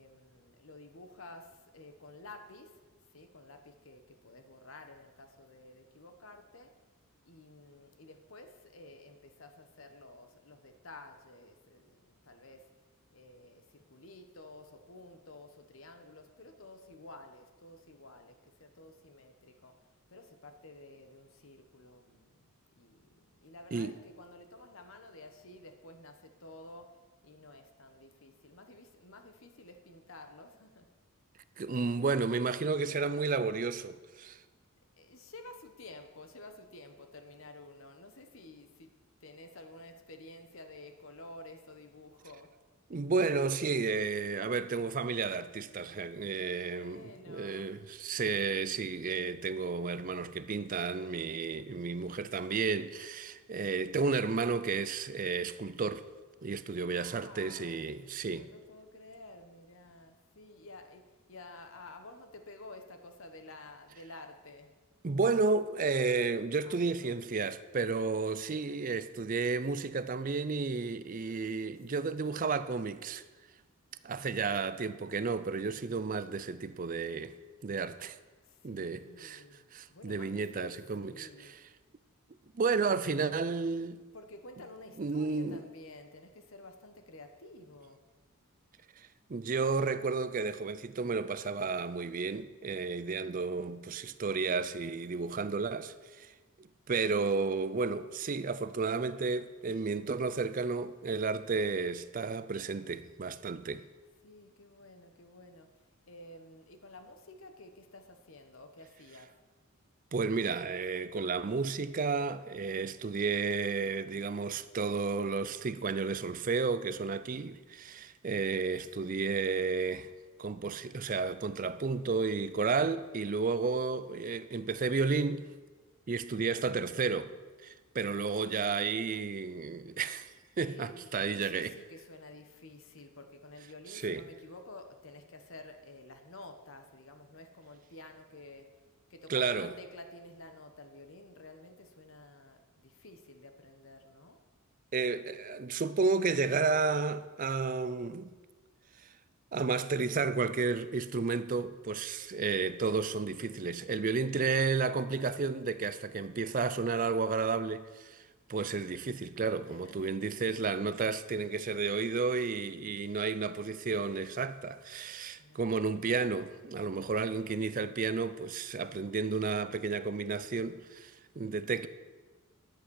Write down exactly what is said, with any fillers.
Lo dibujas eh, con lápiz, ¿sí? Con lápiz que, que podés borrar en el caso de, de equivocarte, y, y después eh, empezás a hacer los, los detalles, eh, tal vez eh, circulitos o puntos o triángulos, pero todos iguales, todos iguales, que sea todo simétrico, pero se parte de, de un círculo. Y, y la verdad y... es que cuando le tomas la mano de allí, después nace todo y no es tan difícil. Más difícil, más difícil es pintarlos. Bueno, me imagino que será muy laborioso. Lleva su tiempo, lleva su tiempo terminar uno. No sé si, si tenés alguna experiencia de colores o dibujo. Bueno, sí, eh, a ver, tengo familia de artistas. Eh, bueno. eh, sé, sí, eh, tengo hermanos que pintan, mi, mi mujer también. Eh, tengo un hermano que es eh, escultor y estudió Bellas Artes y sí. Bueno, eh, yo estudié ciencias, pero sí, estudié música también y, y yo dibujaba cómics. Hace ya tiempo que no, pero yo he sido más de ese tipo de, de arte, de, de viñetas y cómics. Bueno, al final... Porque cuentan una historia también, tenés que ser bastante creativo. Yo recuerdo que de jovencito me lo pasaba muy bien, eh, ideando pues, historias y dibujándolas, pero bueno, sí, afortunadamente en mi entorno cercano el arte está presente bastante. Sí, qué bueno, qué bueno. Eh, ¿y con la música qué, qué estás haciendo o qué hacías? Pues mira, eh, con la música eh, estudié, digamos, todos los cinco años de solfeo que son aquí. Eh, estudié o sea, contrapunto y coral y luego eh, empecé violín y estudié hasta tercero, pero luego ya ahí hasta ahí llegué. Sí que suena difícil porque con el violín, sí. Si no me equivoco, tenés que hacer eh, las notas, digamos, no es como el piano que, que tocas claro. La tecla tienes la nota, el violín realmente suena difícil de aprender, ¿no? Eh, supongo que llegar a, a, a masterizar cualquier instrumento, pues eh, todos son difíciles. El violín tiene la complicación de que hasta que empieza a sonar algo agradable, pues es difícil, claro. Como tú bien dices, las notas tienen que ser de oído y, y no hay una posición exacta. Como en un piano, a lo mejor alguien que inicia el piano, pues aprendiendo una pequeña combinación de teclas,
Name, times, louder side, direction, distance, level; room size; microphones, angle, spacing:
voice 1, 0.0-2.8 3.1-6.7 7.2-12.7 13.1-19.8 20.1-26.9 27.2-30.9 31.5-32.0 35.0-38.9 39.2-42.5 46.6-47.8 56.8-58.0 58.3-64.7 66.6-67.2 68.5-69.0 71.2-72.3 78.4-81.5 82.7-83.5 84.1-88.0 95.1-95.4 104.2-109.3 119.0-119.3 126.3-127.3 130.7-138.7 139.1-144.4 158.7-159.0 159.7-160.2 165.4-166.0, left 2 dB, 65° left, 1.2 m, -52 dB
voice 2, 31.6-34.4 42.9-56.1 56.4-58.5 65.0-73.2 74.0-77.3 77.6-78.2 78.6-79.4 79.7-81.3 82.5-84.0 85.0-85.6 89.0-96.3 96.6-103.8 110.1-120.1 120.4-125.4 126.1-131.7 134.0-134.2 139.3-139.7 144.9-148.3 149.5-158.2 158.5-171.9, right 4 dB, 40° right, 0.4 m, -32 dB
11.5 x 8.0 x 6.4 m
head